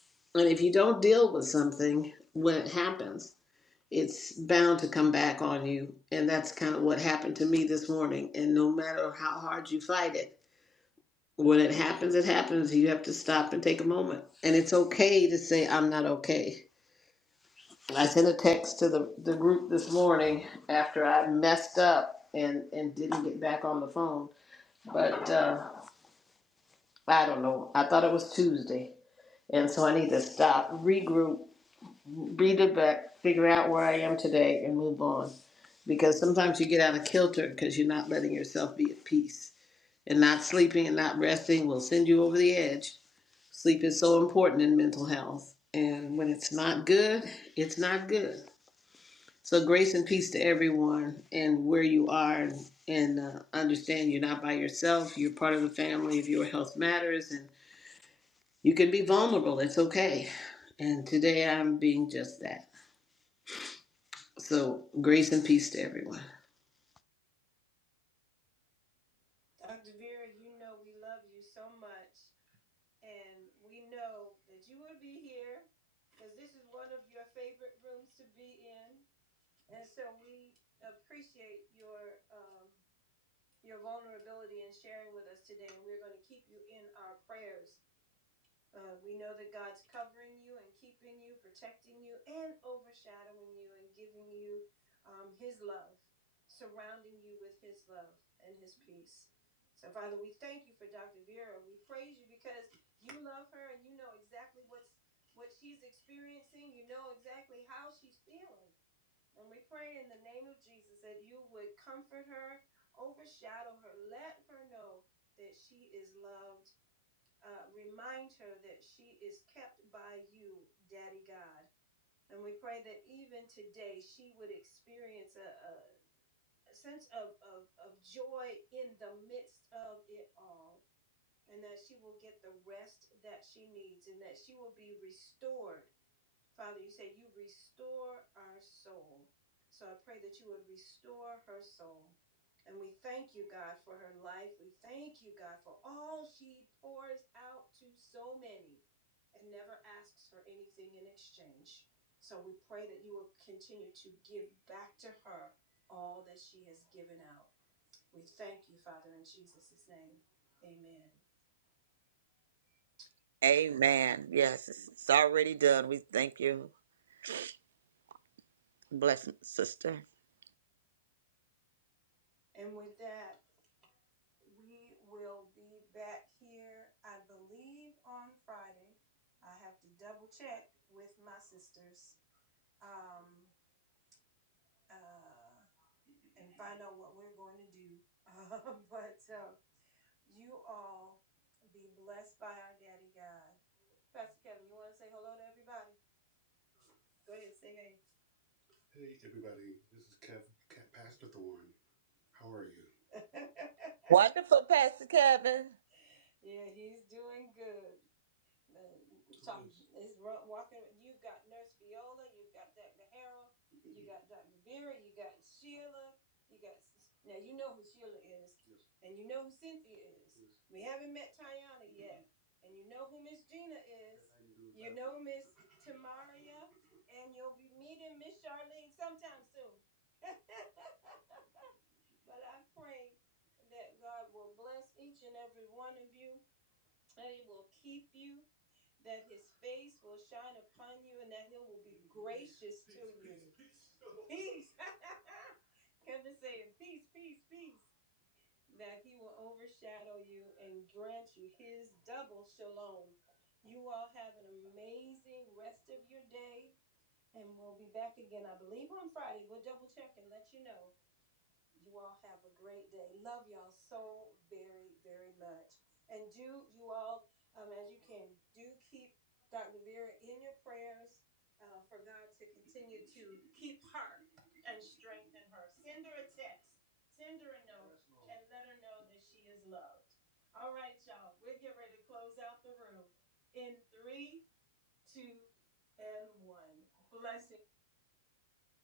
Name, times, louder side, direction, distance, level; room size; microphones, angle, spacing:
voice 1, 0.3-3.3 3.9-10.3 11.4-16.6 17.9-24.3 24.8-25.9 27.1-28.9 29.5-31.5 31.8-35.4 35.9-39.5 40.1-43.0 43.5-45.4 45.7-48.5 49.5-57.5 57.8-57.9 58.6-62.6 63.5-63.8 64.1-66.4, left 4 dB, 10° left, 0.3 m, -28 dB
voice 2, 69.6-72.6 73.0-75.7 76.1-79.1 79.7-82.8 83.6-87.8 88.7-94.6 95.0-96.0 96.5-99.3 99.8-104.9 105.3-108.7 109.3-115.0 115.4-116.7 117.4-121.7 122.3-126.0 126.7-130.8 131.5-135.9 136.5-139.3 139.7-142.2 142.7-148.8 149.3-151.9 152.2-155.5 155.9-157.5 157.9-160.2 160.5-161.2 163.0-163.1 172.5-173.4 173.8-173.9 174.4-178.9 179.4-182.1 182.8-183.5 184.9-188.0 188.3-191.2 191.6-195.9 196.8-197.0 197.3-198.0 198.7-201.8 202.3-204.2 205.9-208.1 208.7-216.1 216.5-222.3 222.6-229.8 230.2-233.2 233.6-236.4 237.2-238.4 238.7-247.8 248.7-253.4 253.6-256.7 257.3-260.9 261.7-265.7 266.1-267.2 267.5-269.1 269.5-271.2 271.6-276.7 277.2-280.0 280.5-283.1 283.5-284.4 285.1-285.5 286.0-287.6, right 3 dB, 20° right, 5.1 m, -52 dB
voice 3, 163.4-166.7 167.2-167.5 168.9-170.0 204.1-205.7, right 9 dB, 85° right, 0.4 m, -28 dB
9.1 x 4.7 x 2.6 m
supercardioid pair, 155°, 0 cm